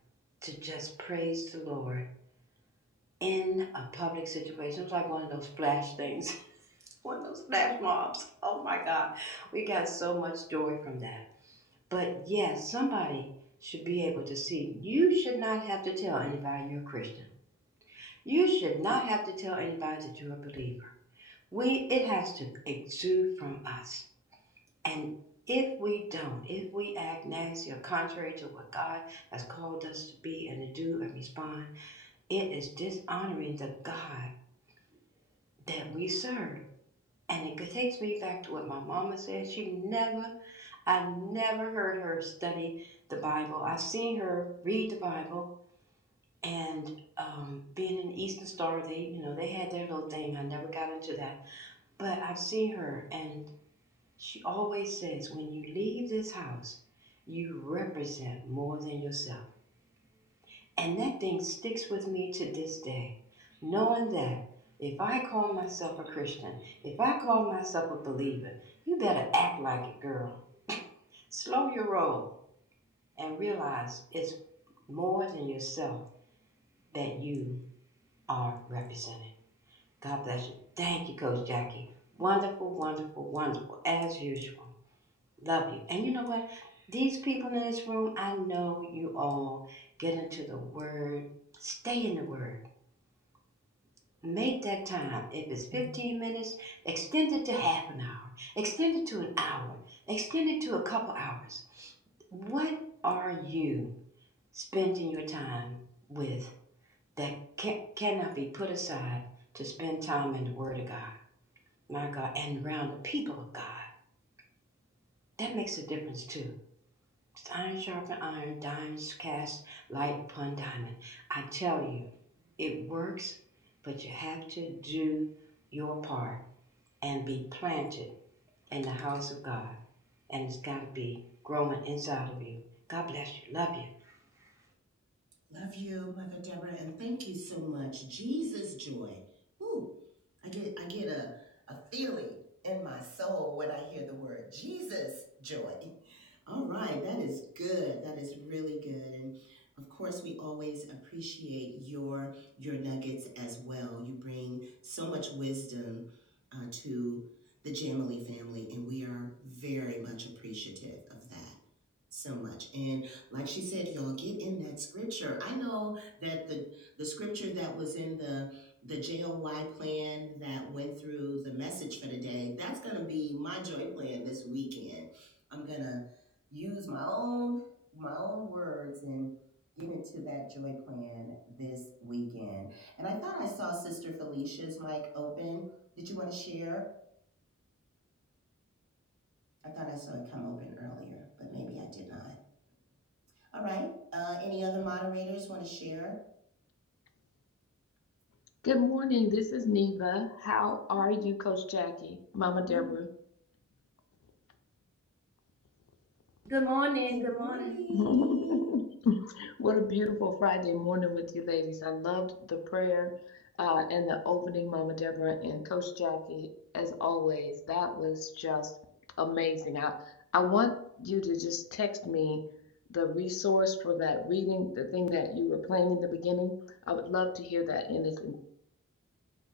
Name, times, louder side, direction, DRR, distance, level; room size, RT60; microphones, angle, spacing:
voice 1, 0.4-2.1 3.2-6.5 7.0-11.6 11.9-13.3 13.6-17.3 17.9-24.0 24.8-25.1 25.5-34.3 35.7-36.6 37.3-45.5 46.4-46.9 47.2-53.5 54.2-56.8 57.3-59.4 60.5-63.1 63.4-64.4 64.8-70.4 70.7-70.8 71.1-72.3 73.2-74.4 74.9-76.0 76.9-77.7 78.3-79.3 80.0-81.9 82.1-84.7 85.4-91.3 91.5-92.6 94.2-101.9 102.3-104.0 104.5-105.8 106.1-106.5 107.2-109.2 109.5-111.2 111.9-113.9 115.4-116.5 117.3-122.1 122.6-123.4 123.8-125.3 125.7-126.4 127.0-128.1 128.7-129.8 130.3-134.2 206.4-207.8, right 1 dB, 15° right, 1 dB, 0.5 m, -34 dB
voice 2, 135.5-139.2 139.6-140.0 140.4-156.0 156.5-157.3 157.6-161.6 162.1-176.0 176.5-179.3 179.8-185.7 185.9-186.9 189.6-192.4 193.5-196.2 200.9-201.3 202.7-202.9 207.1-208.7, equal, 85° right, 1 dB, 0.9 m, -38 dB
voice 3, 198.6-203.1 207.9-213.1 213.6-216.5 216.7-218.7 219.2-219.9 220.3-220.7 221.0-222.4 222.9-226.5 226.9-228.4, left 5 dB, 85° left, 8 dB, 0.4 m, -30 dB
2.7 x 2.1 x 4.0 m, 0.68 s
head